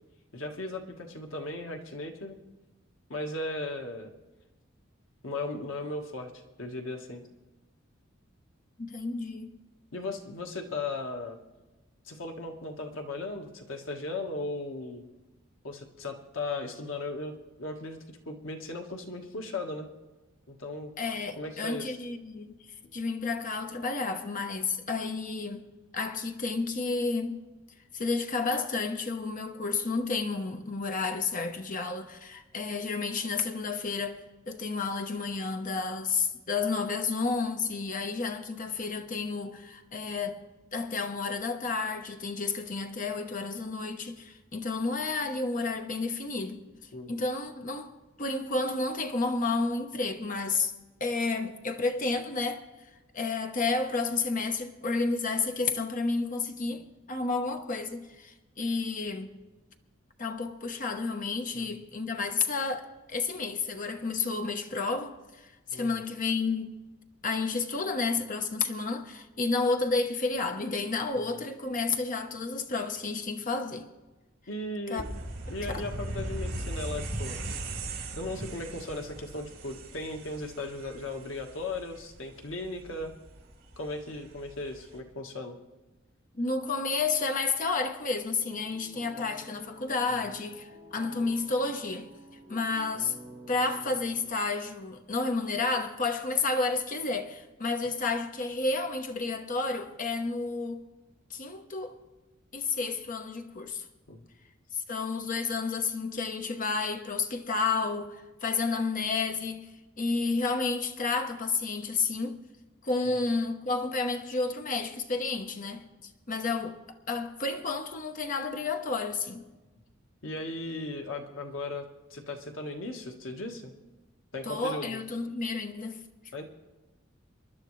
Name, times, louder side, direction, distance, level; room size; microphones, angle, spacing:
voice 1, 0.3-2.4 3.1-4.1 5.2-6.3 6.6-7.2 9.9-11.4 12.0-15.1 15.6-19.9 20.5-20.9 21.4-21.9 22.8-22.9 46.9-47.1 61.5-61.8 65.7-66.0 71.1-71.3 74.5-75.1 75.5-77.4 78.2-83.1 83.8-85.6 104.1-104.2 113.0-113.2 120.2-123.7 124.3-125.0 126.3-126.4, left 2 dB, 85° left, 1.5 m, -37 dB
voice 2, 8.8-9.6 21.0-22.7 22.9-25.6 25.9-27.4 27.9-34.2 34.5-40.4 40.7-46.6 47.1-50.7 51.0-52.6 53.1-59.4 60.2-65.2 65.4-66.8 67.2-73.9 74.9-75.0 75.7-75.8 86.3-92.1 92.5-93.1 93.5-100.9 101.3-102.0 102.5-103.8 104.7-109.7 110.0-112.4 112.8-115.9 116.3-116.8 117.1-119.5 124.4-126.0, left 3 dB, 45° left, 1.0 m, -31 dB
sound 1, 75.0-85.0, right 1 dB, 55° right, 2.9 m, -38 dB
sound 2, 88.1-94.3, right 1 dB, 25° right, 4.4 m, -49 dB
27.0 x 11.0 x 3.2 m
head